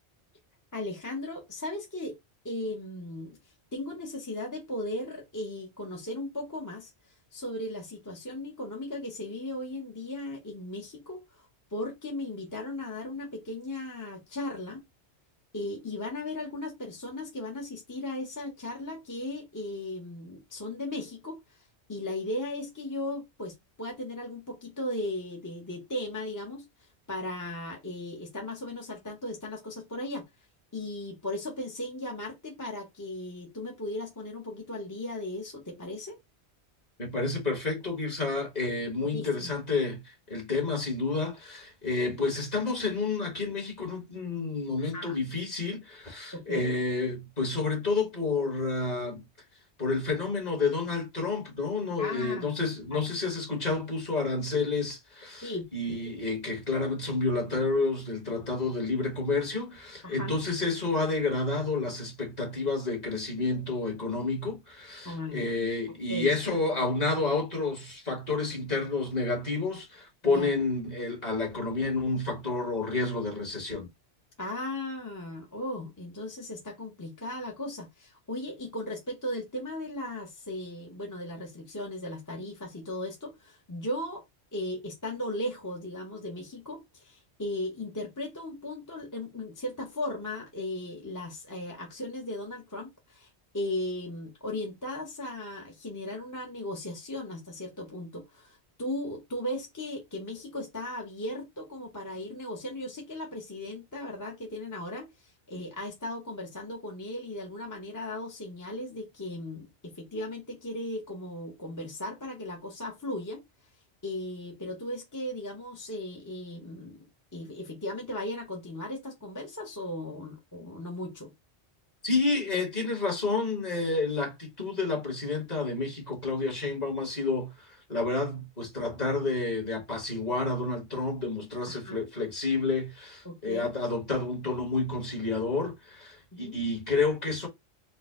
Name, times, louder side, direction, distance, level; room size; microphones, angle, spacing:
voice 1, 0.7-2.2 2.4-3.4 3.7-6.9 7.3-14.8 15.5-21.4 21.9-30.3 30.7-36.2 39.1-39.5 44.8-45.2 46.3-46.7 52.0-52.6 52.9-53.0 55.4-55.7 60.0-60.4 65.0-65.5 66.1-66.3 70.2-70.5 74.4-84.2 84.5-113.4 114.0-117.0 117.3-121.3 131.7-132.1 133.2-133.7 136.3-136.6, left 1 dB, 20° left, 0.7 m, -37 dB
voice 2, 37.0-49.2 49.8-73.9 122.0-137.5, left 3 dB, 40° left, 1.5 m, -30 dB
4.1 x 2.2 x 3.4 m
omnidirectional pair, 1.1 m